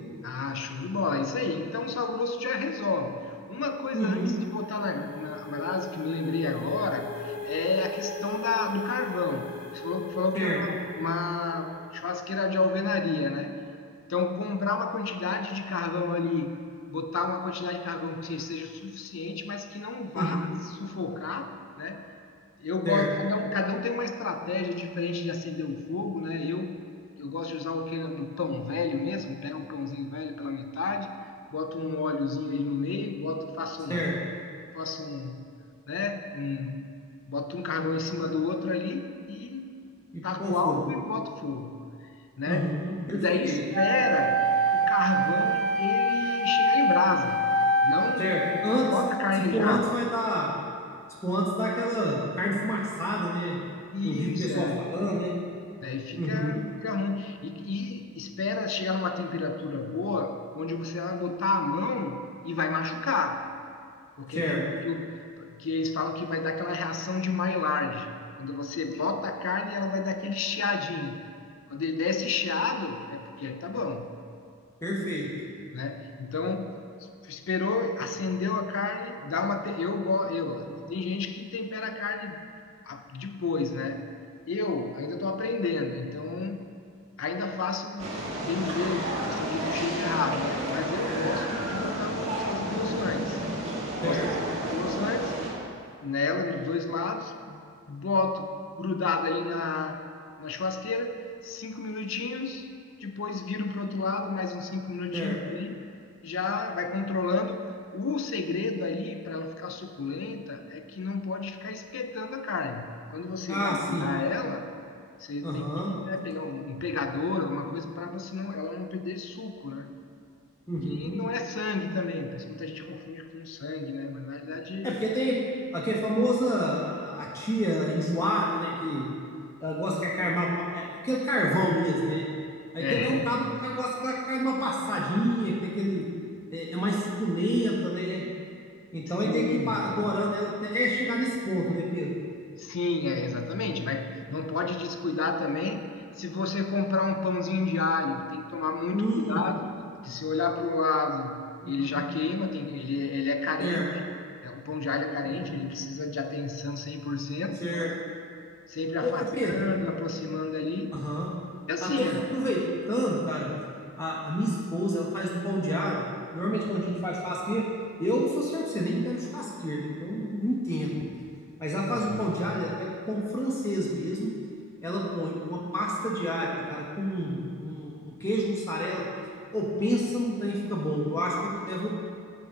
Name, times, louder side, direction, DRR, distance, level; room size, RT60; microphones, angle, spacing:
voice 1, 0.2-13.5 14.1-16.6 16.9-20.5 20.7-22.0 22.6-26.8 27.2-31.2 31.5-34.1 34.7-35.5 35.9-36.9 37.3-39.7 40.2-41.8 42.4-42.7 43.1-47.4 47.8-48.4 48.7-49.9 53.9-54.9 55.8-63.5 64.2-68.1 68.4-71.2 71.7-74.1 75.7-76.8 77.2-82.4 82.9-84.0 84.5-86.7 87.2-93.4 94.0-94.2 94.5-95.3 96.0-100.0 100.4-101.2 101.4-102.7 103.0-105.8 106.2-107.6 107.9-114.7 115.2-119.9 120.9-125.0 132.8-133.3 139.2-139.8 142.6-149.7 150.0-153.8 154.4-158.0 158.7-161.0 161.7-162.2 171.9-172.3, left 4 dB, 65° left, 8 dB, 0.5 m, -31 dB
sound 1, 3.5-12.2, left 4 dB, 40° left, 0.9 m, -40 dB
voice 2, 3.9-4.3 10.3-10.6 20.1-20.4 22.8-23.1 33.9-34.2 40.1-40.8 42.5-43.6 48.2-48.9 49.4-50.5 51.2-53.6 54.0-55.3 56.2-56.6 64.3-64.6 74.8-75.3 80.7-80.8 91.2-91.3 94.0-94.3 105.1-105.4 113.5-114.1 115.4-115.9 120.7-121.2 124.8-125.4 125.7-129.1 129.6-132.2 132.7-136.0 136.5-138.2 138.9-142.1 148.9-149.4 151.6-152.0 153.6-153.9 157.6-157.9 159.0-159.5 160.9-161.3 161.8-162.6 162.9-163.5 164.0-166.0 166.3-167.6 168.0-171.0 171.6-174.3 174.8-179.0 179.5-181.9, equal, 15° left, -4 dB, 1.3 m, -29 dB
Wind instrument woodwind instrument, 43.7-49.2, right 1 dB, 50° right, 0.6 m, -25 dB
sound 2, 88.0-95.5, right 1 dB, 30° right, 1.5 m, -31 dB
9.4 x 7.8 x 3.9 m, 2.3 s
head